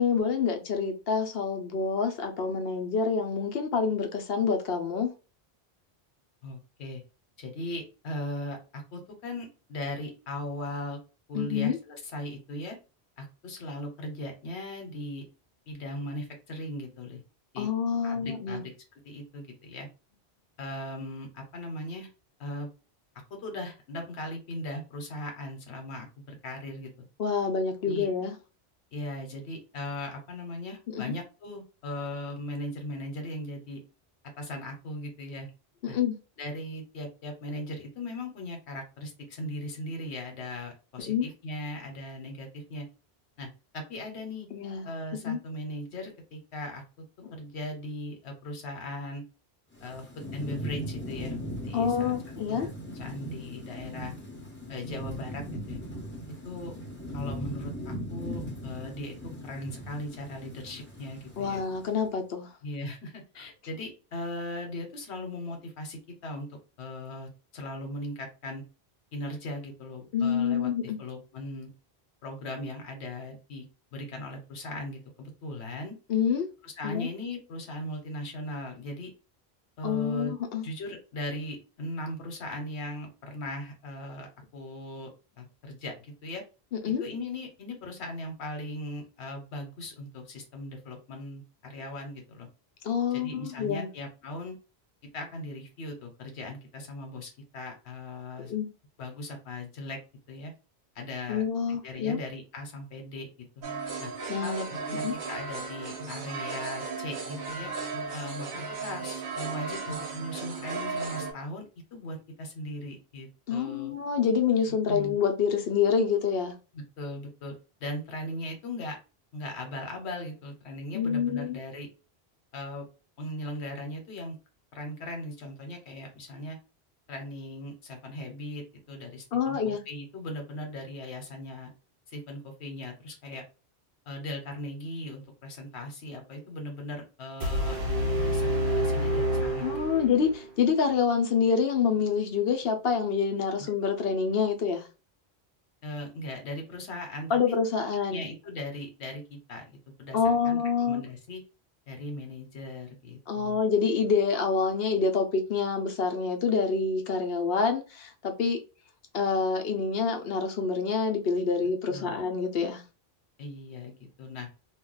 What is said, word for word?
Nih, boleh nggak cerita soal bos atau manajer yang mungkin paling berkesan buat kamu? Oke. Jadi, eee, aku tuh kan dari awal kuliah Mhm. selesai itu ya, aku tuh selalu kerjanya di bidang manufacturing gitu deh, di Oh, iya. pabrik-pabrik seperti itu gitu ya. Mmm, apa namanya, eee, aku tuh udah enam kali pindah perusahaan selama aku berkarir gitu. Wah, banyak juga Jadi ya. iya, jadi, eee, apa namanya, Mhm, banyak tuh, eee, manajer-manajer yang jadi atasan aku gitu ya. Nah, mhm, dari tiap-tiap manajer itu memang punya karakteristik sendiri-sendiri ya, ada mhm. positifnya, ada negatifnya. Nah, tapi ada nih, Iya, eee, mhm. satu manajer ketika aku tuh kerja di, eee, perusahaan, eee, food and beverage itu ya, di salah Oh, iya? satu perusahaan di daerah, eee, Jawa Barat gitu ya. Itu kalau menurut aku, eee, dia itu keren sekali cara leadership-nya gitu ya. Wah, kenapa tuh? Iya. Jadi, eee, dia tuh selalu memotivasi kita untuk, eee, selalu meningkatkan kinerja gitu loh, eee, lewat Mmm, mhm. development program yang ada diberikan oleh perusahaan gitu. Kebetulan Mmm, iya. perusahaannya ini perusahaan multinasional. Jadi, eee, Oh, heeh. jujur dari enam perusahaan yang pernah, eee, aku, eee, kerja gitu ya, itu Mhm. ini nih, ini perusahaan yang paling, eee, bagus untuk sistem development karyawan gitu loh. Jadi Oh, misalnya iya. tiap tahun kita akan direview tuh kerjaan kita sama bos kita, eee, Mhm. bagus apa jelek gitu ya. Ada Oh, kriteria iya. dari A sampai D gitu. Nah, Nah, kalau misalnya mhm. kita ada di area C gitu ya, eee, maka kita harus, eee, wajib untuk menyusun training selama setahun itu buat kita sendiri gitu. Oh, jadi menyusun training Mhm. buat diri sendiri gitu ya? Betul betul. Dan trainingnya itu nggak nggak abal-abal gitu, trainingnya benar-benar Mmm, dari Eee, penyelenggaranya itu yang keren-keren nih, contohnya kayak misalnya training Seven Habits itu dari Stephen oh, iya. Covey, itu bener-bener dari yayasannya Stephen Covey-nya. Terus kayak, eee, Dale Carnegie untuk presentasi apa, itu bener-bener, eee, apa, presentasinya dari sana gitu. Oh, jadi jadi karyawan sendiri yang memilih juga siapa yang menjadi narasumber trainingnya itu ya? Eee, enggak dari perusahaan, Oh, dari tapi perusahaan. topiknya itu dari dari kita gitu, berdasarkan Oh rekomendasi dari manajer gitu. oh, jadi ide awalnya, ide topiknya besarnya itu dari karyawan, tapi, eee, ininya narasumbernya dipilih dari Betul. perusahaan gitu ya? Iya gitu. Nah,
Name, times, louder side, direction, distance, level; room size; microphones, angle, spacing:
voice 1, 0.0-5.1 11.3-11.8 17.6-18.6 27.2-28.3 30.9-31.1 35.8-36.1 41.1-41.3 44.5-44.9 45.2-45.4 47.2-47.3 51.7-52.7 61.4-62.5 70.1-71.0 76.1-76.5 76.8-77.1 79.8-80.6 86.7-87.0 92.8-93.9 98.5-98.7 101.3-102.2 104.3-104.6 105.0-105.2 113.5-116.5 120.9-121.6 129.3-129.8 139.6-144.9 147.3-148.3 150.1-151.0 153.3-158.6 159.1-162.8, left 6 dB, 70° left, 0.8 m, -27 dB
voice 2, 6.4-7.0 7.4-11.0 11.3-12.8 13.2-15.2 15.7-17.2 17.5-17.7 18.0-18.7 19.0-19.9 20.6-22.1 22.4-22.7 23.3-26.9 27.8-28.1 28.9-33.8 34.4-35.5 35.9-36.0 36.4-42.9 43.4-44.5 44.8-47.0 47.3-49.2 49.8-50.1 50.3-51.4 51.6-52.1 52.5-54.1 54.7-55.8 56.4-56.7 57.1-61.6 62.6-66.5 66.8-68.6 69.1-71.7 72.2-73.6 73.9-76.0 76.6-79.1 79.8-80.3 80.6-86.4 86.8-92.5 93.1-94.6 95.1-98.6 99.0-100.0 100.3-100.5 100.9-101.4 101.8-103.3 104.0-104.1 104.4-107.7 108.1-111.6 111.9-113.9 114.9-115.1 116.7-117.5 117.8-119.0 119.3-121.9 122.5-122.9 123.2-124.4 124.7-126.6 127.1-131.7 132.1-133.4 134.1-138.5 138.8-139.9 143.6-143.7 145.8-147.5 148.1-151.4 151.9-153.6 161.9-162.2 163.4-164.5, left 1 dB, 90° left, 1.0 m, -38 dB
Thunderstorm / Rain, 49.7-62.0, equal, 10° left, 0.9 m, -39 dB
sound 1, 103.6-111.3, right 4 dB, 70° right, 0.9 m, -35 dB
sound 2, 137.4-140.4, equal, 35° right, 0.7 m, -27 dB
2.3 x 2.2 x 3.8 m
omnidirectional pair, 1.1 m